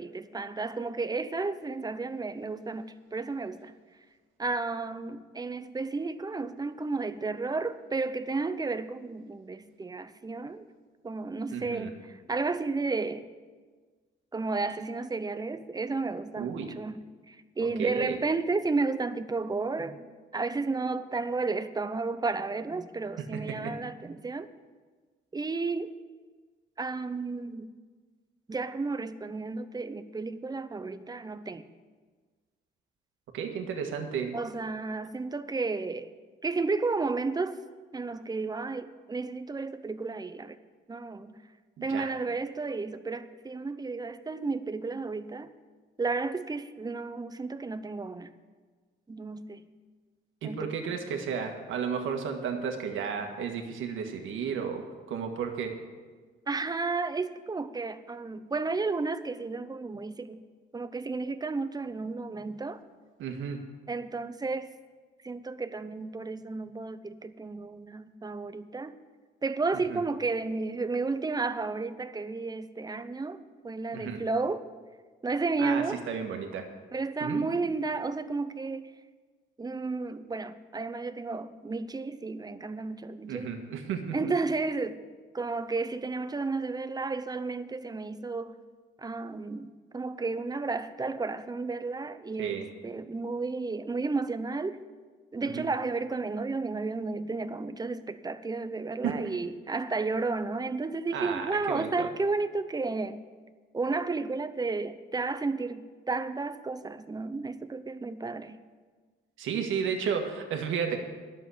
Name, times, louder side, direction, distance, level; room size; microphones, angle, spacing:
voice 1, 0.0-3.7 4.4-10.6 11.0-11.9 12.3-13.3 14.3-17.0 17.3-20.1 20.3-24.5 25.3-25.9 26.8-27.7 28.5-31.6 34.3-36.1 36.4-37.6 37.9-40.6 40.9-41.3 41.8-45.5 46.0-48.3 49.1-49.6 50.4-51.0 56.5-60.4 60.7-62.8 63.9-64.7 65.2-69.0 69.4-74.6 75.2-76.0 76.9-78.9 79.6-83.5 84.1-85.0 85.3-88.5 89.0-94.8 95.3-103.2 103.7-108.6, right 3 dB, 20° right, 0.7 m, -32 dB
voice 2, 11.5-11.9 16.4-16.7 17.6-18.2 23.2-23.7 33.3-34.4 41.8-42.1 50.4-54.8 55.1-55.7 63.2-63.6 69.7-70.0 73.9-74.2 75.6-76.7 77.2-77.5 83.3-84.2 92.4-92.7 95.4-95.7 99.0-99.3 101.1-102.1 109.4-111.0, right 7 dB, 80° right, 1.7 m, -33 dB
11.0 x 7.3 x 8.3 m
cardioid pair, 90°, 20 cm